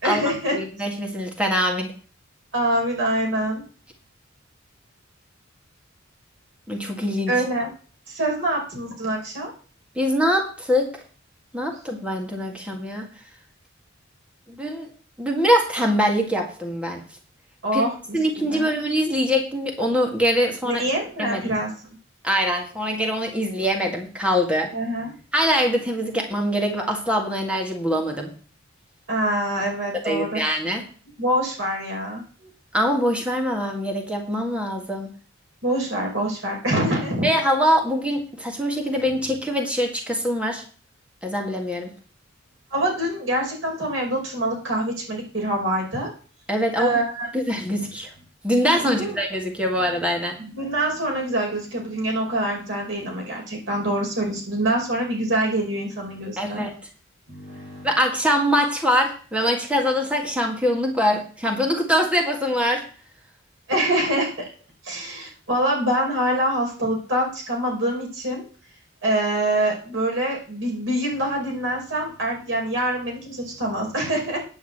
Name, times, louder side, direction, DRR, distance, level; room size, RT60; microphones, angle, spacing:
voice 1, 0.0-0.6 2.5-3.7 7.3-7.7 8.1-9.5 17.6-18.7 20.6-21.7 24.7-25.1 29.1-30.4 31.2-32.5 35.6-37.3 42.7-46.1 46.8-47.3 48.8-49.2 50.4-56.6 57.3-57.9 63.7-64.3 64.8-68.4 69.0-74.4, right 1 dB, 70° right, -1 dB, 5.3 m, -25 dB
voice 2, 0.5-1.9 6.7-7.3 10.0-10.9 11.5-13.1 14.6-14.9 15.2-17.0 17.7-17.8 18.1-20.8 21.2-21.6 22.2-24.7 25.3-28.3 29.9-30.8 32.7-35.1 37.2-40.6 41.2-41.9 46.5-47.0 47.3-48.1 48.4-50.4 56.4-56.8 57.8-62.8, equal, 5° right, 1 dB, 1.9 m, -23 dB
9.6 x 5.4 x 7.9 m, 0.40 s
head